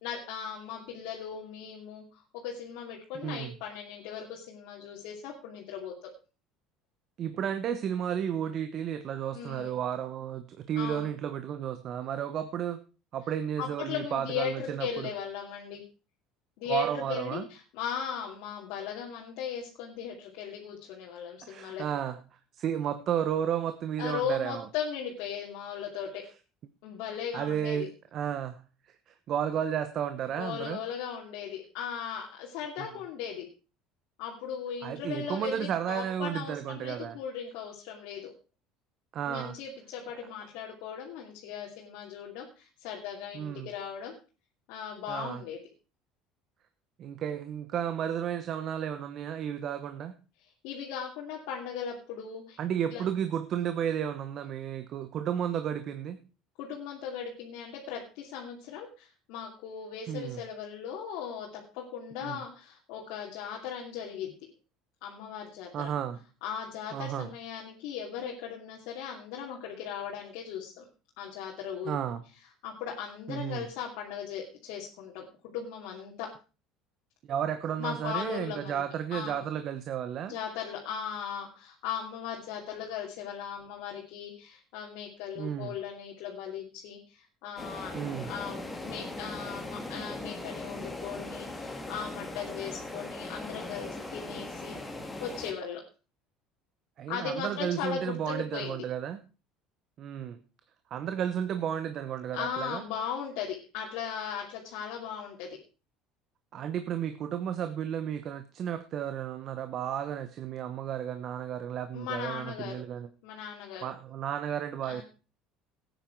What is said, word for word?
నా ఆహ్, మా పిల్లలు, మేము ఒక సినిమా పెట్టుకొని హ్మ్. నైట్ పన్నెండింటి వరకు సినిమా జూసేసి అప్పుడు నిద్రబోతాం. ఇప్పుడంటే సినిమాలు, ఈ ఓటీటీలు ఇట్లా జూస్తున్నారు. హ్మ్. వారం చు టీవీలోనే ఆ! ఇంట్లో పెట్టుకొని జూస్తున్నారు. మరి ఒకప్పుడు అప్పుడేం జేసేవారు అప్పట్లో మీ మేము పాతకాలంలో చిన్నప్పుడు? థియేటర్‌కెళ్ళేవాళ్ళమండి. వారం థియేటర్‌కెళ్ళి వారమా? మా మా బలగమంతా యేసుకొని థియేటర్‌కెళ్ళి కూర్చునేవాళ్ళం ఆ! సినిమాలకి. సి మొత్తం రో రో మొత్తం ఆ మీదే రో ఉంటారేమో. మొత్తం నిండిపోయేది మా వోళ్ళతోటే. భలేగా అదే ఉండేది. ఆ! గోల గోల జేస్తా ఉంటారా గోల అందరూ? గోలగా ఉండేది. ఆహ్, హ్మ్. సరదాగుండేది. అప్పుడు అయితే ఇంటర్వెల్‌లో ఎక్కువ మందుంటే వెళ్లి సరదాగానే పాప్‌కార్న్ అవసరం ఉండిద్దనుకుంట లేదు, గదా! కూల్ డ్రింక్ అవసరం లేదు. ఆ! మంచిగా పిచ్చపాటి మాట్లాడుకోవడం, మంచిగా సినిమా జూడడం, సరదాగా హ్మ్. ఇంటికి రావడం ఆహ్, ఆ! బావుండేది. ఇంకా ఇంకా మధురమైన క్షమణాలేమన్నా ఉన్నాయా ఇవి కాకుండా? ఇవి గాకుండా పండగలప్పుడు అంటే ఇట్లా ఎప్పుడుకి గుర్తుండిపోయేదేమన్నా ఉందా మీకు కుటుంబంతో గడిపింది? కుటుంబంతో గడిపింది అంటే ప్రతి సంవత్సరం మాకు వేసవి హ్మ్. సెలవుల్లో తప్పకుండా హ్మ్. ఒక జాతరని జరిగిద్ది. అమ్మవారి జాతర. ఆహా! ఆ జాతర ఆహా! సమయానికి ఎవరెక్కడున్నా సరే అందరం అక్కడికి రావడానికే జూస్తాం. ఆ జాతర ఊరికి. ఆ! అప్పుడు అందరం హుహు. గలిసి ఆ పండగ జే చేసుకుంటాం కుటుంబం అంతా. ఎవరెక్కడున్నా మా సరే ఇంక బావోళ్ళముంటే జాతరకి ఆ! జాతరలో కలిసేవాళ్ళా? జాతరలో ఆ! ఆ అమ్మవారి జాతరలో కలిసేవాళ్ళం. ఆ అమ్మవారికి ఆహ్, మేకలు, హ్మ్. కోళ్ళని ఇట్లా బలిచ్చి ఆహ్, హ్మ్. ఆహ్, మే ఆహ్, మ ఆహ్, మేకని వండుకొని, ఆ మటన్ చేసుకొని, అందరం కలిసి తినేసి వచ్చేవాళ్ళం. అయినా అది అందరూ మాత్రం చాలా కలిసుంటేనే బావుండిద్దనుకుంట గుర్తుండిపోయింది. గదా! హ్మ్. అందరూ కలిసుంటే బావుండిద్దనుకుంట గదా! ఆ! అట్లాగా? బావుంటది. అట్లా అట్లా చాలా బావుంటది. అంటే ఇప్పుడు మీ కుటుంబ సభ్యుల్లో మీకు నచ్చిన వ్యక్తి ఎవరైనా ఉన్నారా? బాగా నచ్చింది మీ అమ్మగారు గాని, నాన్నగారు గాని, లేకపోతే మీ మా పెదనాన్న నాన్నగారు. పిల్లలు గాని? మా మా నాన్నగారు. నాన్నగారంటే ఆ! బాగా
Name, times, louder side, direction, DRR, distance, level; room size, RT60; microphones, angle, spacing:
voice 1, 0.0-6.1 9.3-9.7 10.8-11.1 13.6-15.8 16.6-21.8 24.0-26.2 26.8-27.9 30.4-33.5 34.2-38.3 39.2-44.1 44.7-45.6 50.6-52.6 52.9-53.0 56.6-64.3 65.0-65.9 66.4-70.9 71.2-72.0 72.6-75.2 75.5-76.3 77.8-78.8 79.1-79.5 80.3-88.0 88.2-94.8 95.2-95.8 97.1-98.8 102.3-105.6 111.9-112.8 113.2-113.9 114.8-115.0, left 7 dB, 75° left, -2 dB, 2.7 m, -38 dB
voice 2, 3.2-3.5 7.2-12.8 13.1-15.1 16.7-17.4 21.5-22.2 22.5-24.7 27.3-28.6 29.1-30.8 32.8-32.9 34.8-37.1 39.1-39.6 43.3-43.7 45.1-45.4 47.0-50.1 52.6-56.2 60.1-60.4 62.2-62.4 65.7-66.2 66.9-67.3 71.8-72.2 73.3-73.6 77.3-80.3 85.3-85.7 87.9-88.3 97.0-99.2 100.0-100.4 100.9-102.8 106.5-113.1 113.8-115.0, right 9 dB, 50° right, 10 dB, 1.0 m, -33 dB
sound 1, 87.6-95.5, left 2 dB, 10° left, 2.2 m, -39 dB
13.5 x 9.5 x 4.6 m, 0.34 s
cardioid pair, 120°, 0 cm